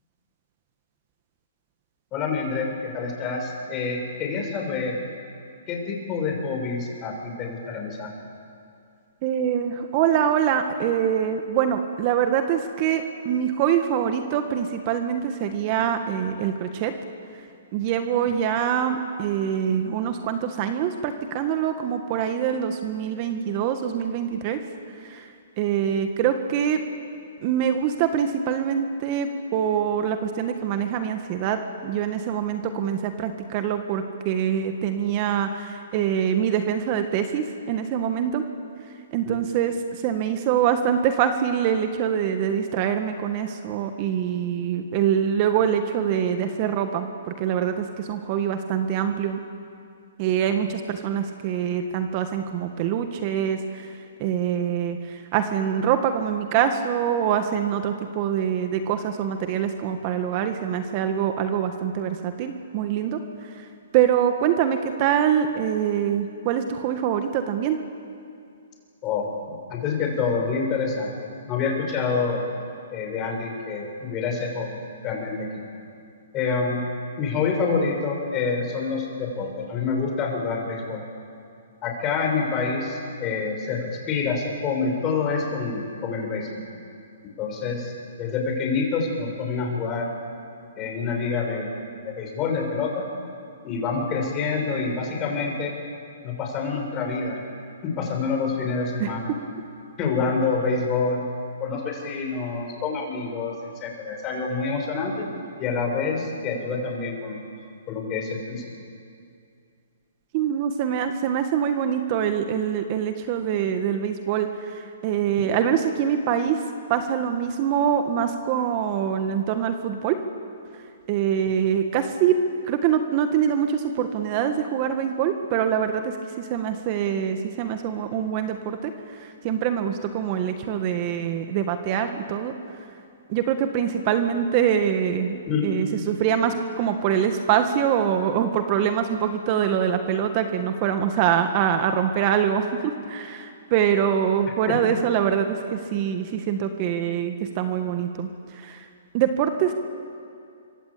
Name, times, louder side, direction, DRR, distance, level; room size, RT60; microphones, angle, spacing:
voice 1, 2.1-5.0 5.7-8.1 39.3-39.4 69.0-71.1 71.5-72.4 72.9-74.8 75.0-75.6 76.3-81.0 81.8-86.6 87.2-87.9 88.2-90.1 90.8-93.1 93.6-95.8 96.2-97.4 97.8-99.4 100.0-101.3 101.6-105.3 105.6-107.4 107.9-108.7 135.5-135.9 144.7-144.8, left 4 dB, 25° left, 1 dB, 6.5 m, -27 dB
voice 2, 9.2-16.9 17.7-24.6 25.0-25.3 25.6-26.8 27.4-38.4 39.1-49.4 50.2-63.7 63.9-67.8 99.0-99.1 110.3-116.6 116.9-120.2 121.1-122.4 122.6-132.5 133.3-148.9 149.1-149.7, right 9 dB, 40° right, 7 dB, 1.7 m, -24 dB
26.0 x 25.0 x 8.6 m, 2.4 s
hypercardioid pair, 135°, 0 cm